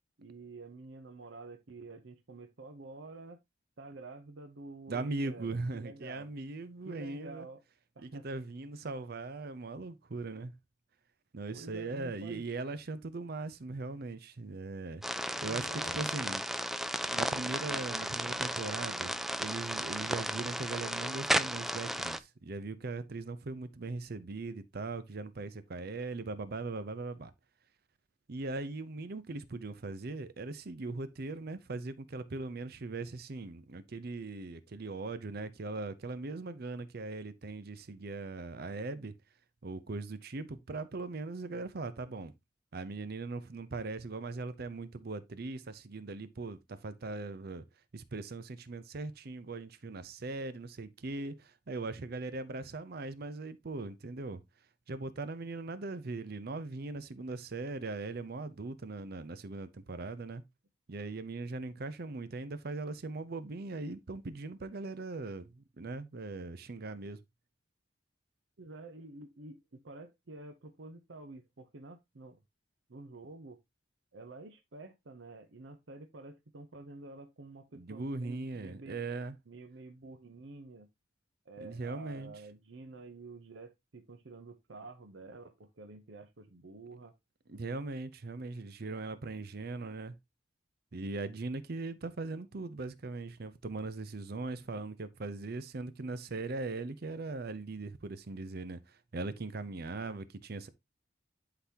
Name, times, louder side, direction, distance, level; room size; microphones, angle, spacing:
voice 1, 0.2-3.4 3.8-6.3 6.9-7.6 7.9-8.3 11.5-12.4 15.4-16.0 68.6-72.4 72.9-73.6 74.1-79.0 79.5-80.9 81.4-87.1, right 2 dB, 85° right, 0.8 m, -49 dB
voice 2, 4.9-7.5 8.0-10.5 11.3-15.0 15.4-15.7 15.9-16.4 17.1-19.1 19.4-27.3 28.3-39.1 39.6-42.3 42.7-47.6 47.9-54.4 54.9-60.4 60.9-67.2 77.7-79.4 81.6-82.3 87.5-90.1 90.9-100.7, right 3 dB, 55° right, 0.6 m, -40 dB
sound 1, 15.0-22.2, equal, ahead, 0.3 m, -34 dB
11.5 x 4.0 x 2.8 m
head